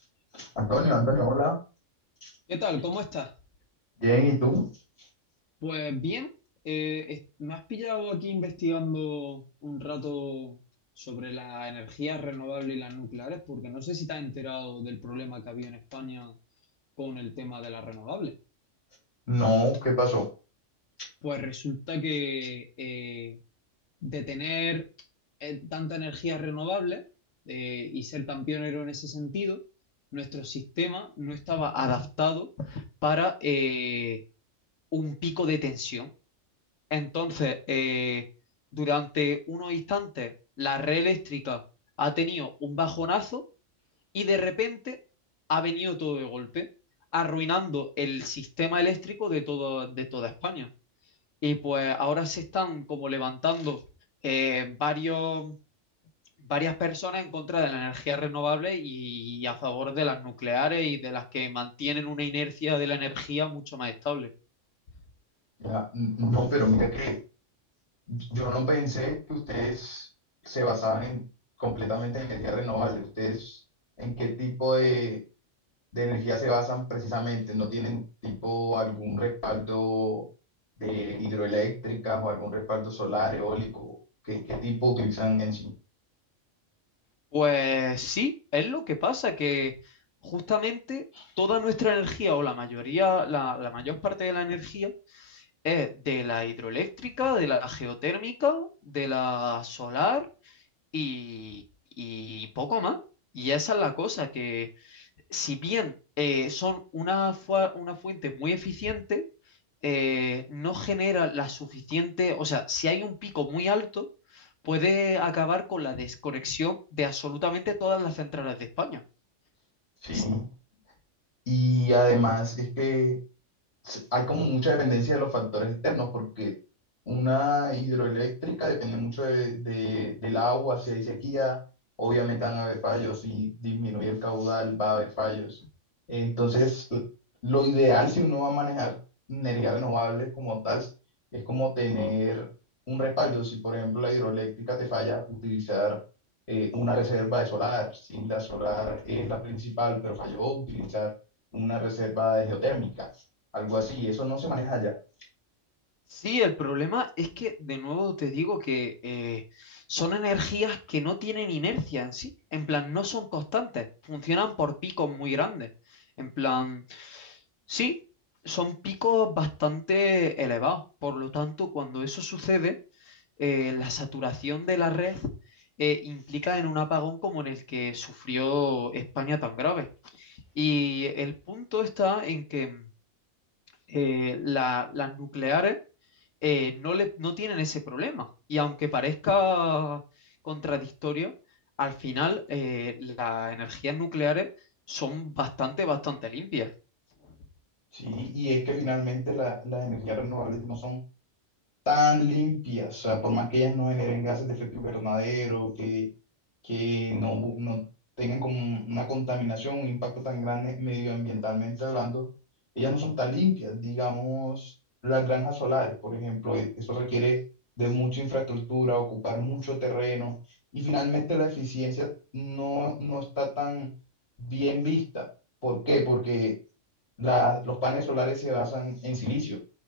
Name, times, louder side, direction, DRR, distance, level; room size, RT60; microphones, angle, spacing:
voice 1, 0.3-1.6 2.2-2.3 4.0-4.7 19.3-20.3 65.6-67.2 68.1-70.1 70.4-71.2 71.6-73.6 74.0-75.2 75.9-80.2 80.8-84.0 84.3-85.7 120.0-120.5 121.5-123.2 123.8-126.5 127.1-131.6 132.0-135.6 136.1-137.0 137.4-138.9 139.3-140.9 141.3-142.5 142.9-146.0 146.5-151.1 151.5-153.1 153.5-155.0 197.9-201.0 201.9-206.1 206.6-207.9 208.2-212.3 212.7-214.7 215.0-217.4 217.8-220.3 220.7-223.9 224.4-225.3 225.6-226.5 227.2-229.6, left 1 dB, 60° left, -2 dB, 3.2 m, -27 dB
voice 2, 2.5-3.3 5.6-6.3 6.6-10.6 11.0-16.3 17.0-18.3 21.2-23.4 24.0-24.8 25.4-27.0 27.5-29.6 30.1-34.2 34.9-36.1 36.9-38.2 38.7-40.3 40.6-41.6 42.0-43.4 44.1-45.0 45.5-46.7 47.1-50.7 51.4-53.8 54.2-55.5 56.4-64.3 87.3-89.7 90.2-91.0 91.4-100.3 100.9-101.6 102.0-103.0 103.3-109.2 109.8-114.1 114.3-119.0 120.1-120.2 156.1-167.4 167.7-168.0 168.4-172.7 173.1-175.3 175.8-179.9 180.2-182.9 183.9-185.8 186.4-190.0 190.4-191.3 191.8-194.5 194.9-196.7, left 4 dB, 85° left, 7 dB, 1.5 m, -29 dB
7.9 x 5.2 x 3.4 m, 0.32 s
omnidirectional pair, 1.3 m